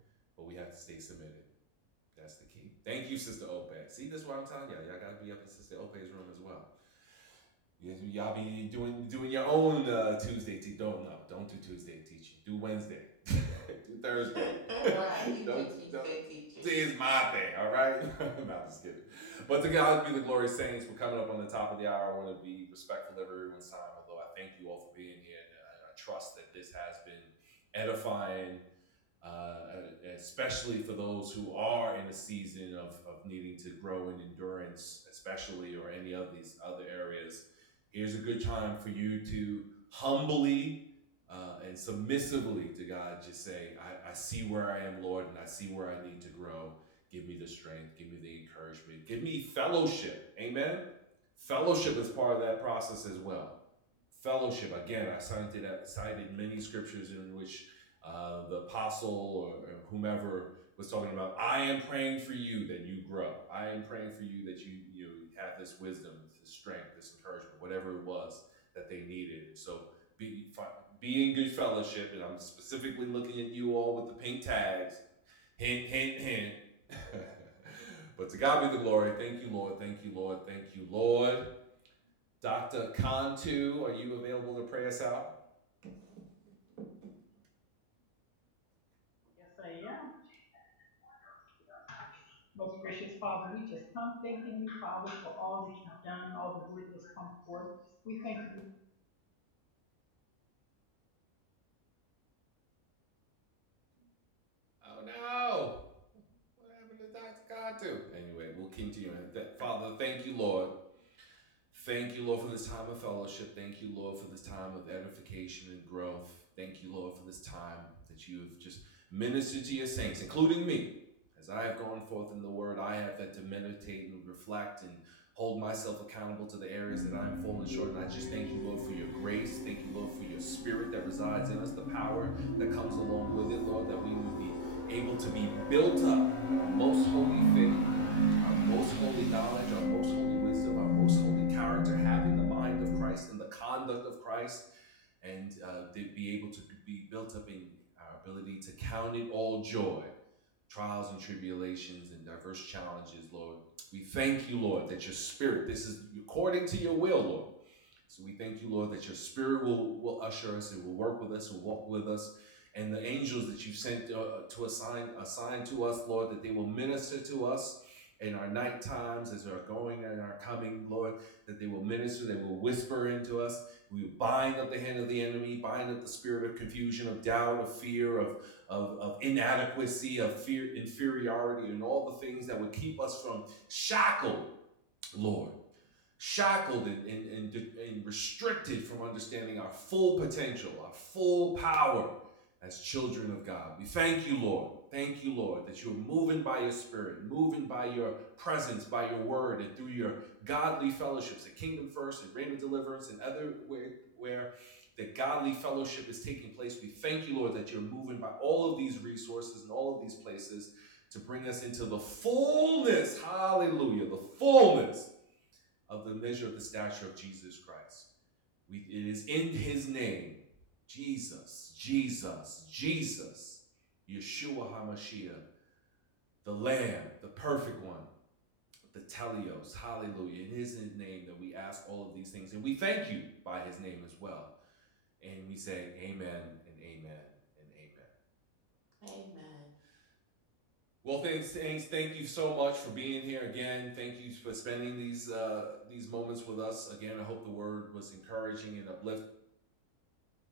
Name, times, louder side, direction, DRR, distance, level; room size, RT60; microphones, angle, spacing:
voice 1, 0.4-1.4 2.2-2.3 2.5-6.6 7.1-7.4 7.8-14.5 14.8-15.6 15.9-16.1 16.6-27.3 27.7-28.6 29.2-35.0 35.2-37.4 37.9-39.6 39.9-40.7 41.3-46.7 47.1-50.8 51.4-53.5 54.2-57.6 58.0-60.4 60.8-68.4 68.7-69.8 70.2-70.7 71.0-74.9 75.3-76.5 76.9-77.4 77.6-81.5 82.4-85.3 85.8-86.3 86.8-87.1 104.8-105.7 106.6-110.7 111.2-111.3 111.7-117.9 118.2-118.8 119.1-120.9 121.4-137.8 138.4-144.9 145.2-147.7 148.0-150.1 150.7-153.6 153.9-157.4 158.2-184.4 185.1-185.5 186.2-192.1 192.6-200.1 200.4-203.9 204.2-215.1 215.9-218.0 218.7-220.4 220.9-223.6 224.1-225.4 226.5-227.1 227.4-228.1 229.1-234.4 235.2-237.3 237.6-238.0 241.0-249.2, right 4 dB, 75° right, 1 dB, 1.0 m, -36 dB
voice 2, 14.1-16.7 239.0-239.7, right 1 dB, 50° right, -3 dB, 1.0 m, -40 dB
voice 3, 89.4-90.4 91.0-91.4 91.7-97.6 98.0-98.6, left 2 dB, 65° left, -1 dB, 0.7 m, -42 dB
sound 1, 126.9-143.1, left 1 dB, 20° left, 0.3 m, -32 dB
3.3 x 2.1 x 3.3 m, 0.77 s
omnidirectional pair, 1.5 m